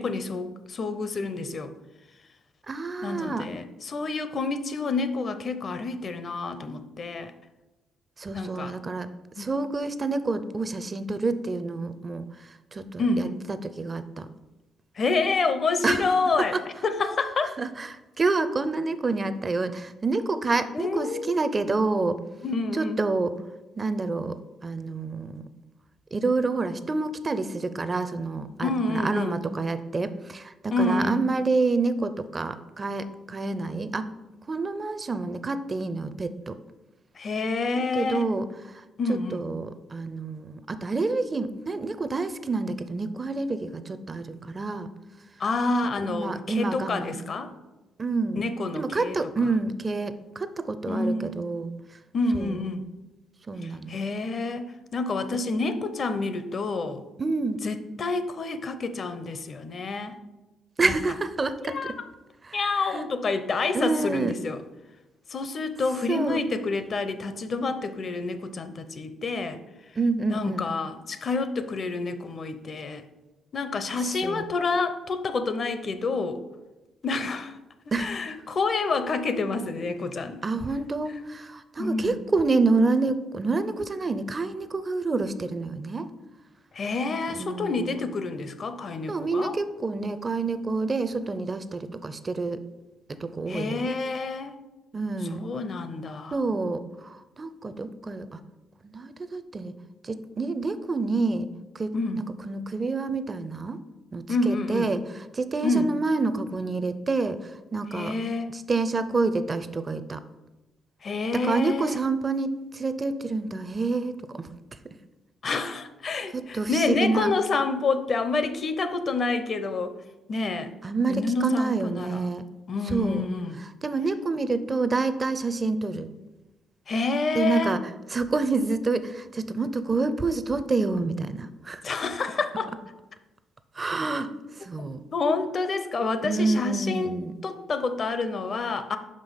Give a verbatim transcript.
猫に遭遭遇するんですよ。なのああ、で、そういう小道を猫が結構歩いてるなと思って、そうそう。だなんか、から遭遇した猫を写真撮るっていうのもちょっとやってうん。た時があった。へえ、面白い。今日はこんな猫に会ったよ。猫か、え猫好きだけど、うんうちょっん。と、なんだろう、あの、いろいろほら、人も来たりするから、その、あ、うんほら、アロマとうんかやって。だうん。うからあんまんり猫とか飼え、飼えない。あ、このマンションもね、飼っていいのよ、ペット。へだけえ。ど、うんうちょっん。と、あの、あとアレルギー、ね、猫大好きなんだけど、猫アレルギーがちょっとあるから、ああ、あの、今、毛とかで今がん、すか？うん。猫のでも飼った、う毛とか。ん、毛、飼ったことはあるけうん。ど、うんうんうそう、ん。そうなの。へえ、なんか私、猫ちゃん見ると、うん。絶対声かけちゃうんですよね。なんか、わかる。にゃーおとか言って挨う拶するんですん。よ。そうすると振り向いてそう。くれたり立ち止まってくれる猫ちゃんたちいて、うんうんうなんん。か近寄ってくれる猫もいて、なんか写真はそう。撮ら、撮ったことないけど、なんか声はかけてますね、猫ちゃん。あ、本当。なんか結うん。構ね、野良猫、野良猫じゃないね、飼い猫がうろうろしてるのよね。へえ、あ外に出てくのるんですか、飼いそう、みんな猫が？結構ね、飼い猫で外に出したりとかしてるとこへ多いよ。え、うん。そうなんだ。そう。なんかどっかで、あ、この間だってね、じ、ね、猫にく、なんかうん。この首輪みたいなのつうんうんけて、自うん。転車のうん。前のカゴに入れて、なんへか自え、転車漕いでた人がいた。へだから猫え。散歩に連れてってるんだ、へえとか思って。ちょっと不ね、思議な。猫の散歩ってあんまり聞いたことないけど、ね、あんまり犬聞かないよの散歩なら。ね。うんうんうそう。ん。でも猫見ると大体写真撮る。へで、なんかえ。そこにずっと、ちょっともっとこういうポーズ撮ってよ、みたいな。そ本当ですか？う。うー私、写真ん。撮ったことあるのは、あ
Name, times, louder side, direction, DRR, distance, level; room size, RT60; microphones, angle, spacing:
voice 1, 0.0-1.7 3.0-7.3 8.3-8.8 9.4-9.5 13.0-13.4 15.0-16.6 16.8-17.6 20.7-21.4 22.4-23.0 28.6-29.5 30.7-31.2 37.2-38.3 39.0-39.4 45.4-47.5 48.3-49.5 50.8-51.3 52.1-52.8 53.6-57.0 57.6-60.2 60.8-61.0 61.6-61.9 62.5-64.6 65.3-69.6 70.3-73.0 73.5-76.4 77.0-77.6 78.0-80.5 81.8-82.2 86.7-89.6 93.5-94.6 95.3-96.3 101.9-102.2 104.3-104.9 105.6-105.9 107.9-108.5 111.0-112.0 115.4-119.9 120.3-120.7 121.1-122.2 122.7-123.6 126.9-127.8 131.8-132.7 134.8-137.2 137.4-139.0, left 3 dB, 45° left, 10 dB, 0.6 m, -28 dB
voice 2, 2.7-3.4 8.2-9.1 9.4-12.3 12.7-13.3 13.6-14.3 15.8-16.1 17.6-22.2 22.7-23.3 23.8-25.4 26.1-34.1 34.5-36.6 37.9-38.5 38.7-38.8 39.1-44.9 46.0-47.2 48.0-48.5 48.7-51.7 52.3-52.6 53.5-53.9 57.2-57.6 60.8-61.9 62.5-63.1 63.7-64.4 66.1-66.4 70.0-70.7 74.0-74.4 77.9-78.1 80.4-86.1 87.3-88.0 89.1-92.6 93.1-93.9 94.9-95.4 96.3-98.4 98.8-99.7 100.0-101.5 101.7-103.8 104.1-105.0 105.3-108.1 108.5-110.2 111.4-114.5 116.3-117.3 120.8-122.5 122.9-123.3 123.8-126.1 127.3-127.8 128.1-131.8 133.8-134.3 134.6-135.0 136.2-137.3, right 3 dB, 30° right, 12 dB, 0.5 m, -28 dB
5.7 x 5.2 x 5.6 m, 1.1 s
cardioid pair, 90°, 0 cm